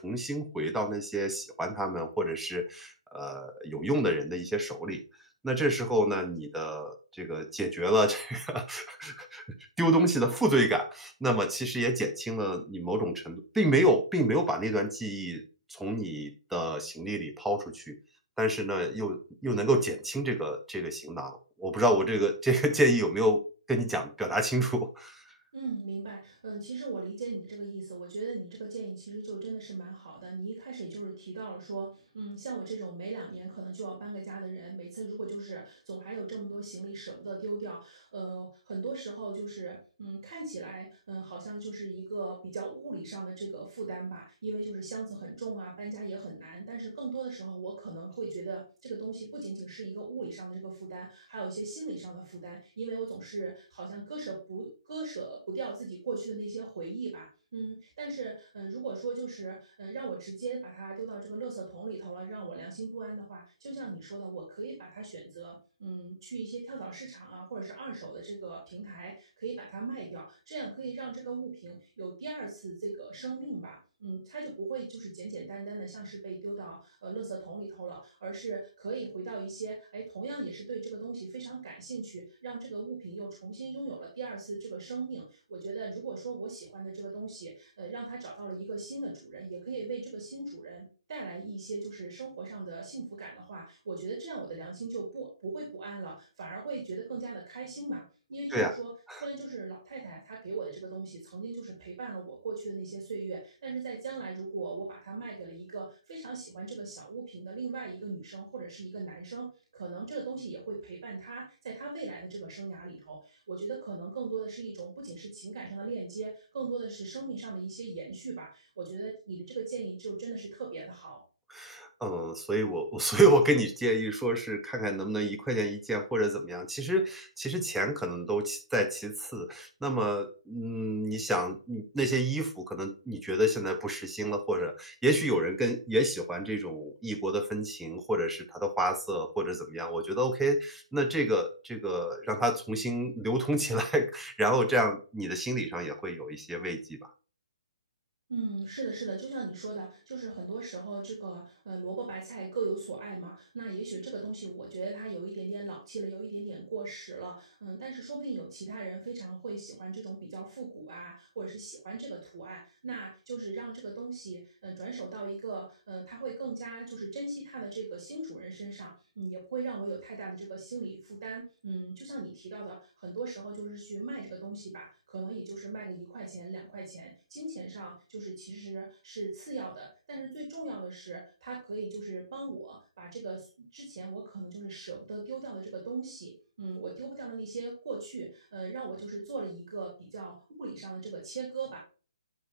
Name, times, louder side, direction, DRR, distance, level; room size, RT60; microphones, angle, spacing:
voice 1, 0.0-5.0 5.4-9.4 9.8-15.4 15.7-18.0 18.4-23.4 23.7-25.2 98.5-98.7 99.1-99.2 121.5-147.1, right 1 dB, 5° right, 5 dB, 1.2 m, -29 dB
voice 2, 25.5-98.0 98.3-98.9 99.2-121.2 148.3-191.8, right 4 dB, 60° right, -2 dB, 3.6 m, -38 dB
11.5 x 3.9 x 3.6 m, 0.34 s
hypercardioid pair, 145°, 3 cm